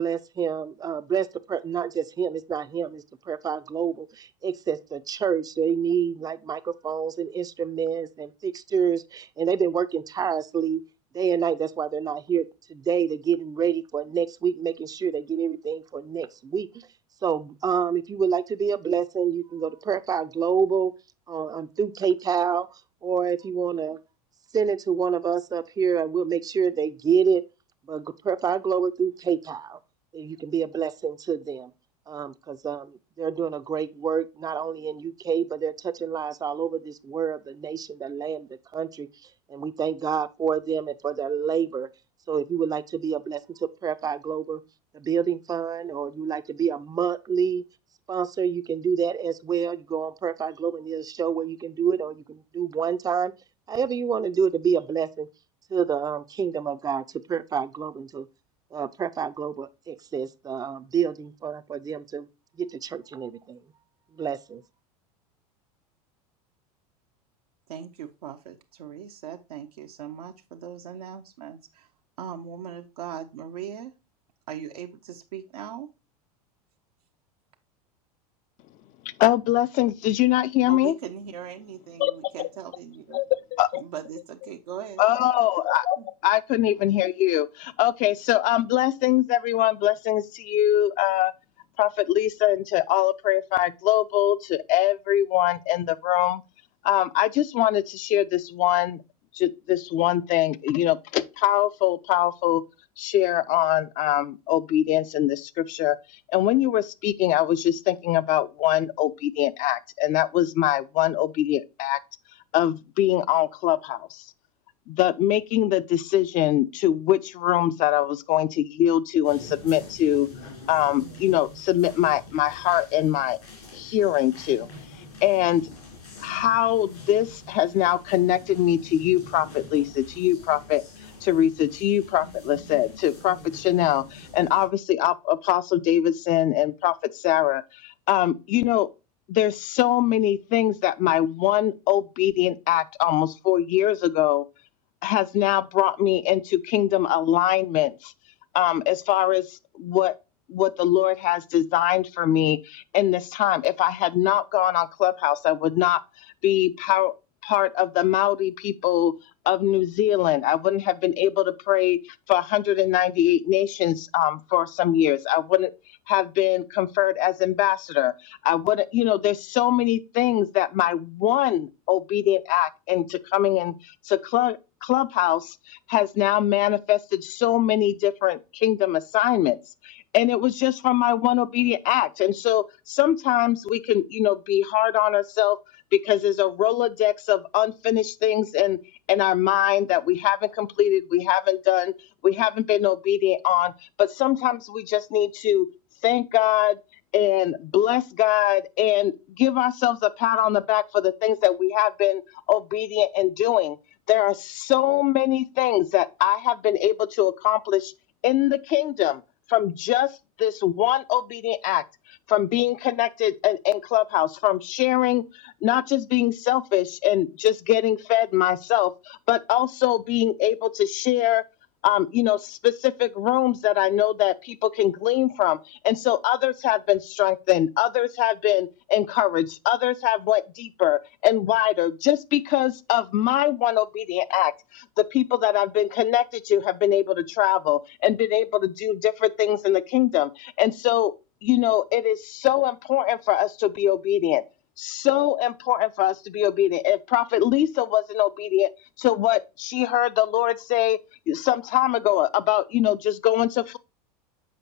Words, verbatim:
Bless him. Uh, bless the prayer, not just him. It's not him. It's the Prayer Fire Global. Access the church. They need like microphones and instruments and fixtures, and they've been working tirelessly day and night. That's why they're not here today. They're getting ready for next week, making sure they get everything for next week. So um, if you would like to be a blessing, you can go to Prayer Fire Global uh, um, through PayPal, or if you want to send it to one of us up here, and we'll make sure they get it. But Prayer Fire Global through PayPal, you can be a blessing to them, because um, um, they're doing a great work, not only in U K, but they're touching lives all over this world, the nation, the land, the country. And we thank God for them and for their labor. So if you would like to be a blessing to Prayer Fire Global, the building fund, or you like to be a monthly sponsor, you can do that as well. You go on Prayer Fire Global and there's a show where you can do it, or you can do one time. However you want to do it to be a blessing to the um, kingdom of God, to Prayer Fire Global, and to uh, Prayer Fire Global access the uh, building fund for them to get to church and everything. Blessings. Thank you, Prophet Teresa. Thank you so much for those announcements. Um, woman of God, Maria, are you able to speak now? Oh, blessings. Did you not hear Oh, we me? couldn't hear anything. We kept telling you, but it's okay. Go ahead. Oh, I, I couldn't even hear you. Okay, so um, blessings, everyone. Blessings to you, uh, Prophet Lisa, and to all of Prayer Fire Global, to everyone in the room. Um, I just wanted to share this one, ju- this one thing. You know, powerful, powerful share on um, obedience in the scripture. And when you were speaking, I was just thinking about one obedient act, and that was my one obedient act of being on Clubhouse, the making the decision to which rooms that I was going to yield to and submit to, um, you know, submit my my heart and my hearing to, and how this has now connected me to you, Prophet Lisa, to you, Prophet Teresa, to you, Prophet Lisette, to Prophet Chanel, and obviously Ap- Apostle Davidson and Prophet Sarah. Um, you know, there's so many things that my one obedient act almost four years ago has now brought me into kingdom alignment, um, as far as what what the Lord has designed for me in this time. If I had not gone on Clubhouse, I would not be power, part of the Maori people of New Zealand. I wouldn't have been able to pray for one hundred ninety-eight nations um, for some years. I wouldn't have been conferred as ambassador. I wouldn't, you know, there's so many things that my one obedient act into coming into club, Clubhouse has now manifested so many different kingdom assignments. And it was just from my one obedient act. And so sometimes we can, you know, be hard on ourselves because there's a Rolodex of unfinished things in, in our mind that we haven't completed, we haven't done, we haven't been obedient on. But sometimes we just need to thank God and bless God and give ourselves a pat on the back for the things that we have been obedient in doing. There are so many things that I have been able to accomplish in the kingdom from just this one obedient act, from being connected in, in Clubhouse, from sharing, not just being selfish and just getting fed myself, but also being able to share, um, you know, specific rooms that I know that people can glean from. And so others have been strengthened, others have been encouraged, others have went deeper and wider just because of my one obedient act. The people that I've been connected to have been able to travel and been able to do different things in the kingdom. And so, you know, it is so important for us to be obedient. So important for us to be obedient. If Prophet Lisa wasn't obedient to what she heard the Lord say some time ago about, you know, just going to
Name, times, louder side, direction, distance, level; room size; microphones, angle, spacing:
voice 1, 0.0-10.8 11.1-16.7 17.2-20.9 21.3-22.7 23.0-24.0 24.5-27.4 27.9-29.8 30.1-31.7 32.1-32.9 33.2-39.1 39.5-41.9 42.3-44.6 44.9-47.6 48.1-53.3 53.7-55.3 55.7-58.3 58.7-62.3 62.6-63.6 64.2-64.6, right 7 dB, 20° right, 0.4 m, -27 dB
voice 2, 67.7-71.9 72.2-73.9 74.5-75.9 80.7-83.2 83.7-85.0 86.0-86.1, right 9 dB, 75° right, 0.6 m, -39 dB
voice 3, 79.2-80.9 82.0-82.1 82.4-82.5 83.1-83.3 83.5-83.8 85.0-86.0 86.2-91.3 91.8-96.4 96.8-99.0 99.3-102.6 103.0-106.0 106.3-112.0 112.5-114.2 114.9-120.3 120.7-123.4 123.7-124.7 125.2-125.7 126.2-130.8 131.2-137.6 138.1-138.9 139.3-144.4 145.0-148.1 148.5-149.5 149.7-150.1 150.5-156.0 156.4-157.1 157.4-159.1 159.5-162.0 162.3-165.7 166.1-173.8 174.1-179.6 179.8-185.6 185.9-188.8 189.1-191.9 192.2-193.7 194.0-195.7 196.0-196.8 197.1-202.2 202.5-203.8 204.1-207.9 208.2-209.2 209.5-210.1 210.4-211.8 212.3-221.4 221.8-225.6 225.8-241.1 241.4-244.4 244.8-248.7 249.0-251.0 251.3-253.8, left 14 dB, 40° left, 0.5 m, -22 dB
sound 1, 119.2-134.7, left 1 dB, 75° left, 3.6 m, -44 dB
7.4 x 5.1 x 2.7 m
hypercardioid pair, 90°, 20 cm